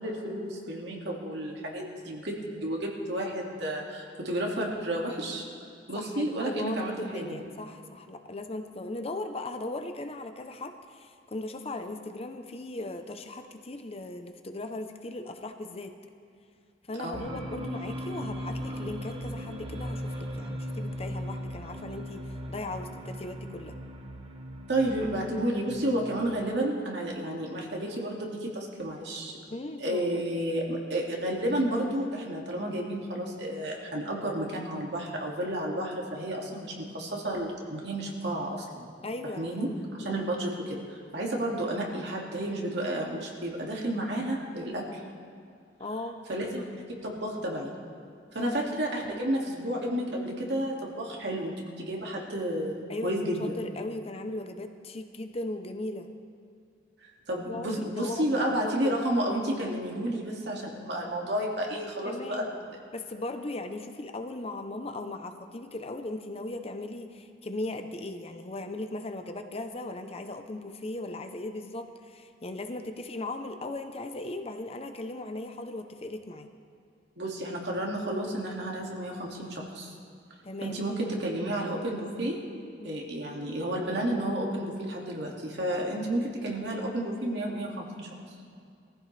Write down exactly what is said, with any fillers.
الفلوس بالmakeup والحاجات دي وجبت وجبت واحد photographer وِحِش، صح بُصّي ولا كأنِّك برافو عملتِ حاجة. صح، صح، لأ لازمًا تد ندوّر بقى هادوّر لِك أنا على كذا حد كنت باشوفها على الإنستجرام في ترشيحات كتير ل لphotographers كتير للأفراح بالذات، فأنا هادوّر برضه آه. معاكِ وهابعت لِك لينكات كذا حد كده هاشوف لِك يعني، مش هاسيبِك تايهة لوحدِك، أنا عارفة إن أنتِ ضايعة وسط الترتيبات دي كلّها. طيب يبقى اعتبره لي، بُصّي هو كمان غالبًا أنا يعني محتاجاكِ برضه أدّيكِ task معلش، إمم، اتفضلي. آآ م آآ غالبًا برضه إحنا طالما جايبين خلاص آآ هنأجّر مكان على البحر أو فيلا على البحر، فهي أصلًا مش مخصصة ل هي مش قاعة أصلًا، أيوه، فاهماني؟ فاهمة. عشان البادجت وكده، فعايزة برضه أنقّي حد هي مش بتبقى مش بيبقى داخل معاها الأكل. آه. فلازم نجيب طبّاخ تبعي، فأنا فاكرة إحنا جِبنا في أسبوع ابنِك قبل كده طبّاخ حلو، أنتِ كنتِ جايبة حد أيوه كويس كان جدًا. شاطر أوي وكان عامل وجبات شيك جدًا وجميلة. طب بيعرف بُص بُصّي يتذوّق بقى أكل. ابعتي لي رقمه أو أنتِ كلميه لي بس عشان الم الموضوع يبقى إيه، خلاص بقى تمام، ال بس برضه يعني شوفي الأول مع ماما أو مع خطيبِك الأول أنتِ ناوية تعملي كمية قد إيه، يعني هو يعمل لِك مثلًا وجبات جاهزة والّا أنتِ عايزة open buffet والّا عايزة إيه بالضبط؟ يعني لازمًا تتفقي معاهم الأول أنتِ عايزة إيه، وبعدين أنا هاكلمه عينيا حاضر واتفق لِك معاه. بُصّي إحنا قررنا خلاص إن إحنا هنعزم مِيّة وخمسين شخص، أنتِ تمام. ممكن تكلميه على الopen buffet آآ يعني هو الplan إن هو open buffet لحد دلوقتي، فأنتِ ممكن تكلميه على الopen buffet مِيّة مِيّة وخمسين شخص.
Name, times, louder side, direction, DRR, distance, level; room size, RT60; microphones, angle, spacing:
voice 1, 0.0-5.5 5.9-7.4 17.0-17.2 24.7-29.4 29.8-38.9 39.2-45.0 46.3-46.6 47.0-47.7 48.3-53.5 57.3-62.5 77.2-80.0 80.6-82.4 82.8-88.1, right 1 dB, 70° right, -1 dB, 2.3 m, -31 dB
voice 2, 6.0-15.9 16.9-23.8 29.5-30.2 39.0-40.2 45.8-46.2 48.4-48.5 52.9-56.1 57.4-58.9 62.0-62.5 62.9-76.5 80.4-80.8 82.8-83.0, left 2 dB, 35° left, 7 dB, 0.8 m, -38 dB
sound 1, 17.1-26.7, equal, 30° right, 1.0 m, -38 dB
20.0 x 15.0 x 3.4 m, 2.4 s
head